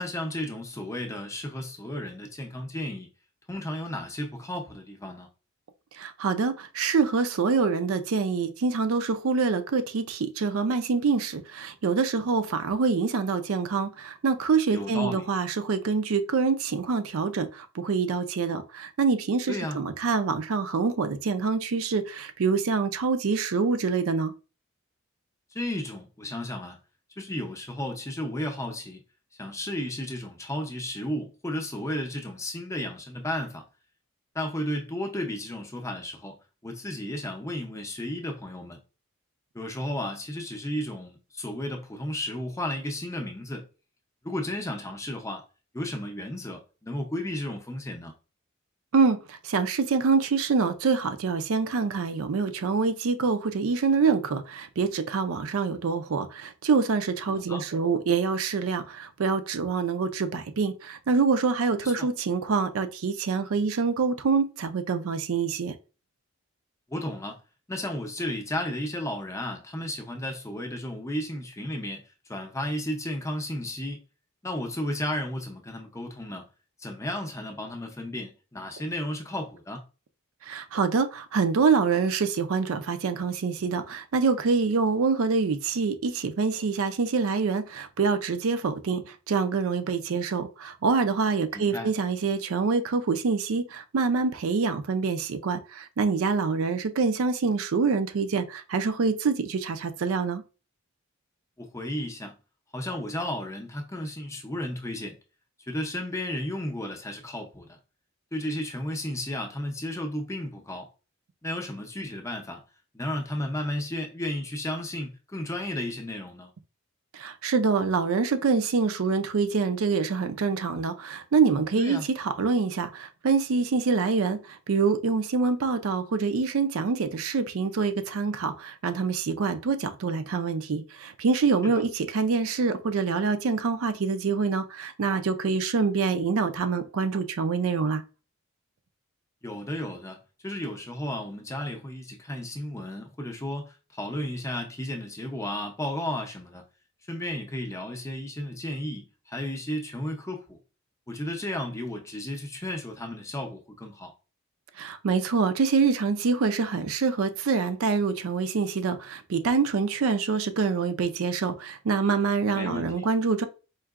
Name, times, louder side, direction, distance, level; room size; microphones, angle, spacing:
voice 1, 0.0-3.1 3.5-5.3 14.7-15.2 19.5-19.8 25.5-26.8 27.2-29.0 29.4-33.7 34.3-36.4 36.6-38.8 39.5-43.7 44.2-45.4 45.7-48.1 57.3-57.6 61.8-62.1 66.9-67.4 67.7-72.0 72.3-74.0 74.4-76.4 76.8-79.8 91.5-91.9 101.6-102.4 102.7-105.2 105.7-107.8 108.3-110.9 111.4-112.6 112.9-116.5 121.8-122.1 131.6-131.8 139.4-146.6 147.1-150.6 151.1-154.1 162.5-163.1, left 1 dB, 15° left, 0.5 m, -33 dB
voice 2, 5.9-24.3 48.9-65.7 80.4-100.4 117.1-138.0 154.8-163.5, right 4 dB, 70° right, 0.4 m, -26 dB
4.5 x 2.7 x 2.4 m
head